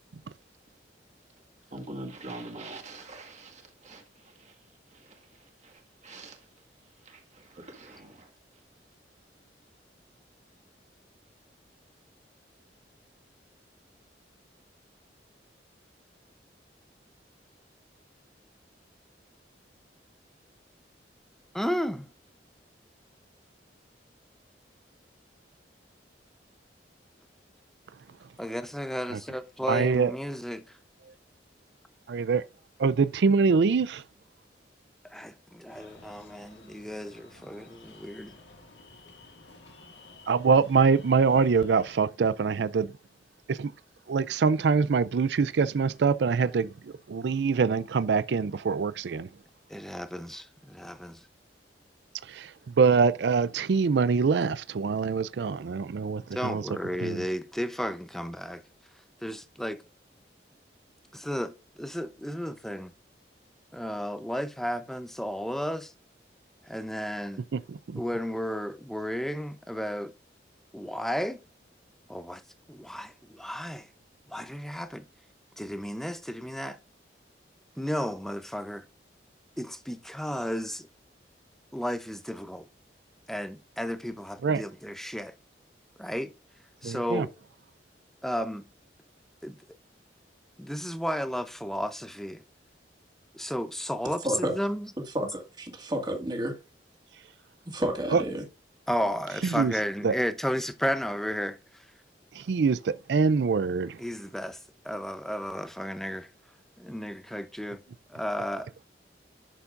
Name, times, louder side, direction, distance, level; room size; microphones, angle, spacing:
voice 1, 1.7-6.5 6.8-8.3, right 2 dB, 40° right, 1.9 m, -45 dB
voice 2, 21.5-22.1 28.4-30.6 35.1-38.3 49.7-51.2 56.3-58.6 59.2-59.8 61.1-61.5 61.8-62.9 63.7-65.9 66.7-67.4 68.0-70.1 70.7-71.4 72.1-72.4 72.7-73.9 74.3-75.0 75.6-76.8 77.8-78.8 79.6-80.9 81.7-82.6 83.3-85.3 86.0-86.3 86.8-87.3 88.2-88.6 89.4-89.6 90.6-92.4 93.3-94.8 98.9-101.6 104.0-104.6 104.8-106.3 106.8-107.8 108.1-108.7, equal, ahead, 0.7 m, -33 dB
voice 3, 29.7-30.1 32.1-32.4 32.8-34.0 40.3-42.9 43.5-43.7 44.1-46.7 47.1-49.3 52.3-52.5 52.8-56.6 57.0-57.2 67.5-68.0 84.4-84.6 86.8-87.3 98.1-98.2 99.4-99.7 100.0-100.1 102.4-104.0, right 5 dB, 70° right, 0.4 m, -24 dB
sound 1, 35.7-42.0, left 2 dB, 85° left, 2.0 m, -53 dB
voice 4, 94.2-94.6 95.1-96.6 97.7-98.4, right 1 dB, 25° right, 2.1 m, -30 dB
10.5 x 7.0 x 2.5 m
head